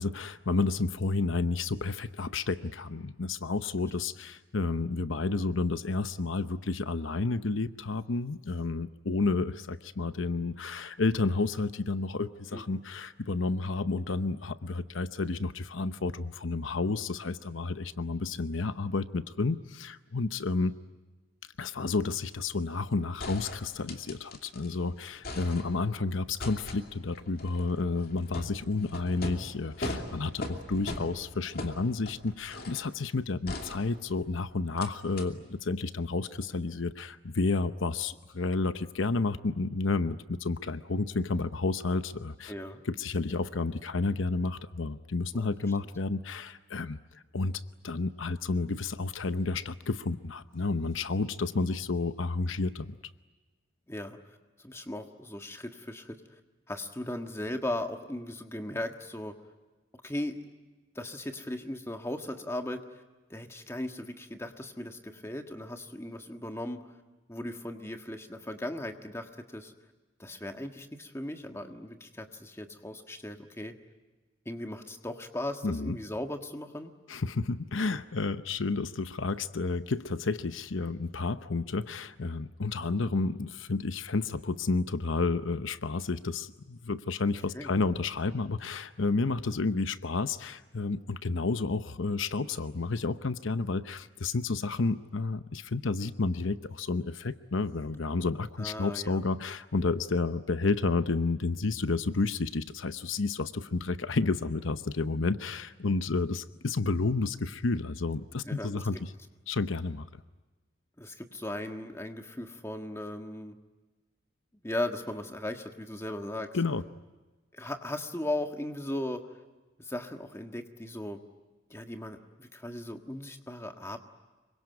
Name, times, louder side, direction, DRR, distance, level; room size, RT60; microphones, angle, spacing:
voice 1, 0.0-20.7 21.6-42.5 42.8-47.0 47.3-53.0 75.6-76.0 77.1-109.1 109.5-110.2 116.5-116.8, left 3 dB, 80° left, 12 dB, 0.8 m, -31 dB
voice 2, 12.5-12.8 42.5-42.8 45.3-45.5 53.9-54.2 54.6-56.2 56.7-59.4 60.0-60.3 60.9-62.8 63.3-66.8 67.3-69.7 70.2-73.7 74.4-76.9 87.5-87.9 98.6-99.2 108.3-108.8 111.0-113.6 114.6-116.5 117.5-119.2 119.8-121.2 121.7-124.0, left 1 dB, 15° left, 5 dB, 1.6 m, -37 dB
sound 1, 23.2-24.7 25.0-26.0 26.4-32.9 33.5-34.3 34.8-34.9 35.2-35.3, left 2 dB, 50° left, 2.7 m, -40 dB
26.0 x 23.5 x 9.5 m, 1.2 s
head